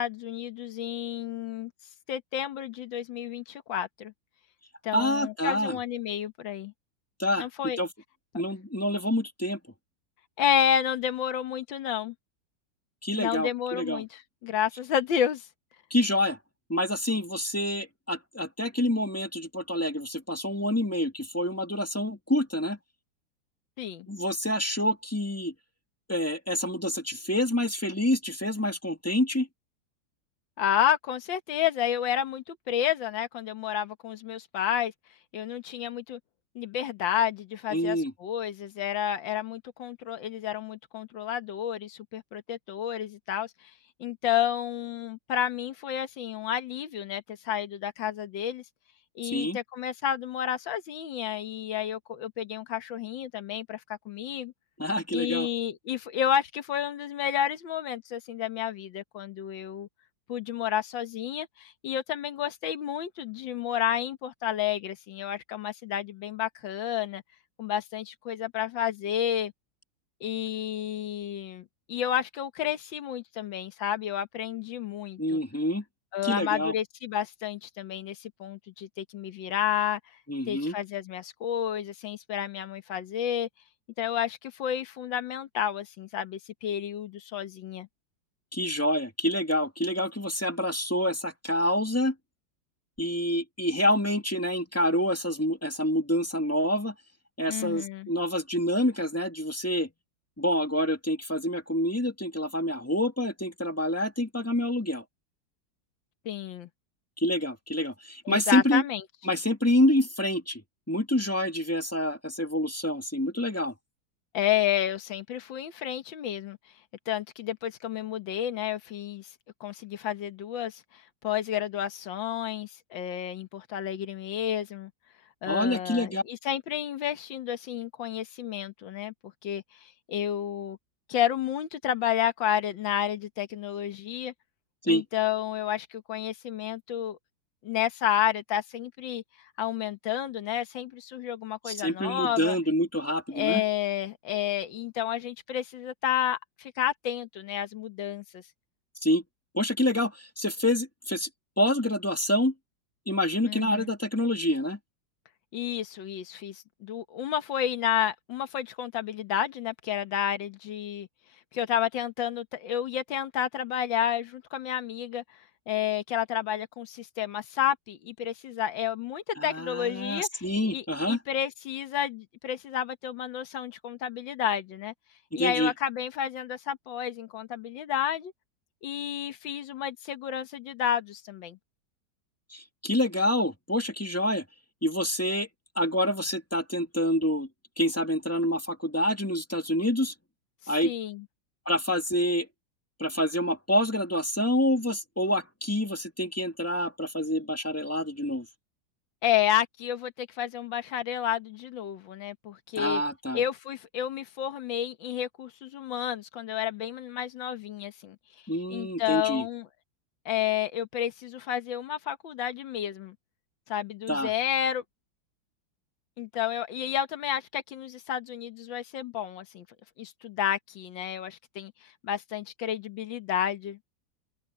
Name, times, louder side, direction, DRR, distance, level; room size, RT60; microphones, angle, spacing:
voice 1, 0.0-1.7 2.1-4.1 4.8-6.7 7.4-7.8 10.4-12.1 13.1-15.5 23.8-24.1 30.6-34.9 35.3-36.2 36.6-43.5 44.0-48.6 49.2-54.5 55.1-59.9 60.3-67.2 67.6-69.5 70.2-75.4 76.1-80.0 80.5-83.5 84.0-87.9 97.5-98.1 106.3-106.7 108.3-109.0 114.3-116.6 117.1-119.3 119.6-120.8 121.2-124.9 125.4-129.1 129.4-130.8 131.1-134.3 134.9-137.2 137.6-139.2 139.6-142.6 143.3-148.4 153.5-153.9 155.5-161.1 161.5-165.2 165.7-174.9 175.4-178.3 178.8-181.6 190.6-191.2 199.2-203.0 203.3-208.2 208.7-209.7 210.3-213.2 213.7-214.8 216.2-219.7 220.0-223.8, left 10 dB, 75° left, 1.9 m, -30 dB
voice 2, 4.9-5.8 7.2-7.5 7.8-7.9 8.3-9.6 13.0-14.0 15.9-16.4 16.7-22.8 24.1-25.5 26.1-29.5 37.7-38.1 49.2-49.6 54.8-55.5 75.2-75.8 76.2-76.7 80.3-80.7 88.5-92.1 93.0-96.9 97.4-99.9 100.4-105.0 107.2-108.8 109.3-110.6 110.9-113.7 125.5-126.2 134.8-135.0 141.6-143.6 149.0-149.2 149.5-151.3 151.6-152.5 153.1-154.8 169.4-171.2 175.3-175.7 182.5-184.4 184.8-185.5 185.8-187.5 187.8-190.1 190.7-190.9 191.7-192.5 193.0-198.5 202.8-203.4 208.5-209.4 214.1-214.3, left 1 dB, 5° left, 2.2 m, -27 dB
open air
omnidirectional pair, 2.1 m